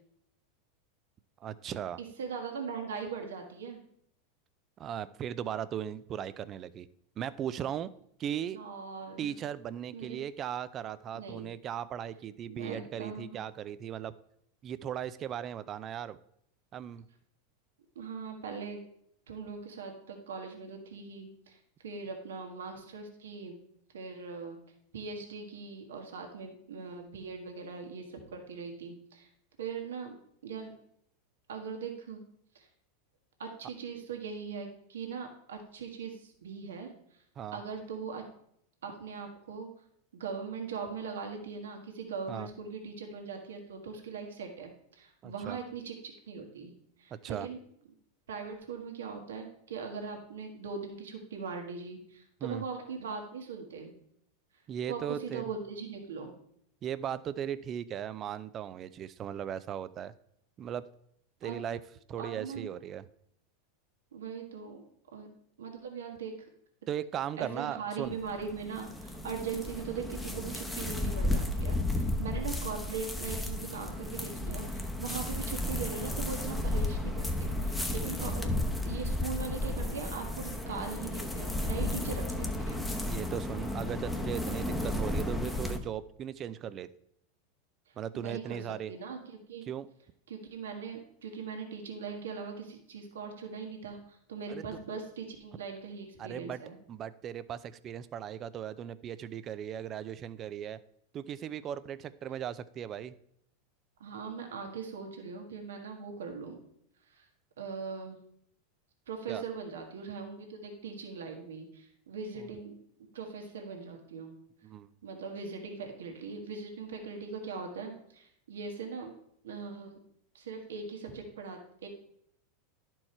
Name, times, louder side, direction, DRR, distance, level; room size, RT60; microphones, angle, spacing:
voice 1, 1.4-2.0 4.8-6.9 7.2-7.9 8.2-8.6 9.2-14.1 14.6-16.2 16.7-17.1 37.4-37.6 42.3-42.5 45.2-45.6 47.2-47.5 52.4-52.6 54.7-55.5 56.8-60.1 60.6-60.9 61.4-61.8 62.1-63.0 66.9-68.2 75.1-75.3 77.9-78.3 83.1-86.9 88.0-88.9 89.7-89.9 94.5-94.6 96.2-96.6 96.9-100.8 101.1-103.2 109.3-109.4 112.4-112.5 114.6-114.9, right 9 dB, 35° right, 15 dB, 0.4 m, -37 dB
voice 2, 2.2-3.8 8.5-9.3 9.9-10.2 11.1-11.5 12.5-13.5 17.9-18.8 19.3-23.6 23.9-24.6 24.9-29.3 29.6-30.1 30.4-30.7 31.5-32.2 32.5-32.7 33.4-37.2 37.5-38.2 38.8-39.7 40.1-46.7 47.0-47.6 48.3-53.9 54.9-56.3 61.4-61.7 62.2-62.7 64.1-64.8 65.1-65.3 65.6-66.5 67.4-78.5 78.8-82.8 87.9-88.6 88.9-89.6 90.3-96.8 104.0-106.6 107.1-107.3 107.6-108.2 109.1-114.3 115.0-119.1 119.4-120.0 120.3-121.9, right 5 dB, 90° right, 3 dB, 1.4 m, -40 dB
sound 1, 68.1-85.8, left 1 dB, 5° left, 0.9 m, -33 dB
10.5 x 4.5 x 4.4 m, 0.71 s
hypercardioid pair, 115°, 0 cm